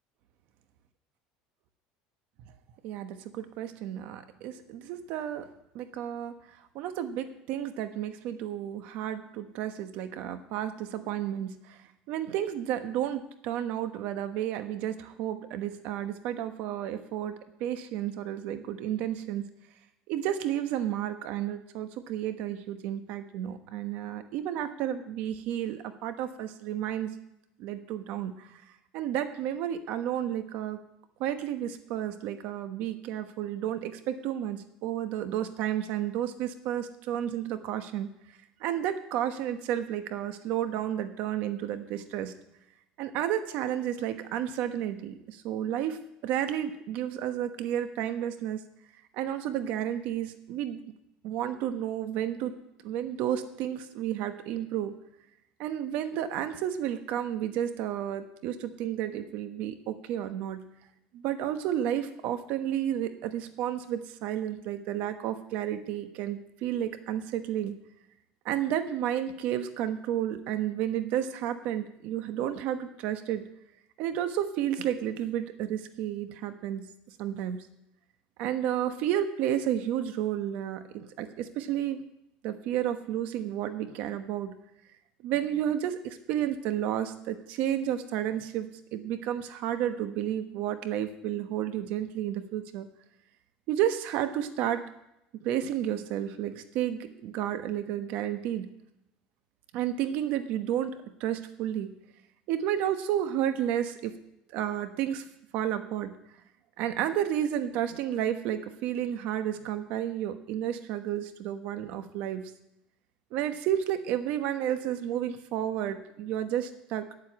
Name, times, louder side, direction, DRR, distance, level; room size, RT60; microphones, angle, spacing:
voice 1, 2.8-5.5 5.7-6.3 6.7-19.5 20.1-27.1 27.6-28.6 28.9-30.8 31.2-38.1 38.6-42.3 43.0-48.6 49.1-50.8 51.2-52.6 52.8-54.9 55.6-60.6 61.1-67.8 68.4-73.4 74.0-76.9 77.2-77.6 78.4-82.0 82.4-84.5 85.2-92.9 93.7-94.8 95.4-98.7 99.7-100.9 101.2-101.9 102.5-104.1 104.5-105.2 105.5-106.2 106.8-112.5 113.3-117.0, right 11 dB, 55° right, 9 dB, 1.1 m, -31 dB
9.9 x 7.7 x 8.6 m, 0.85 s
cardioid pair, 160°, 3 cm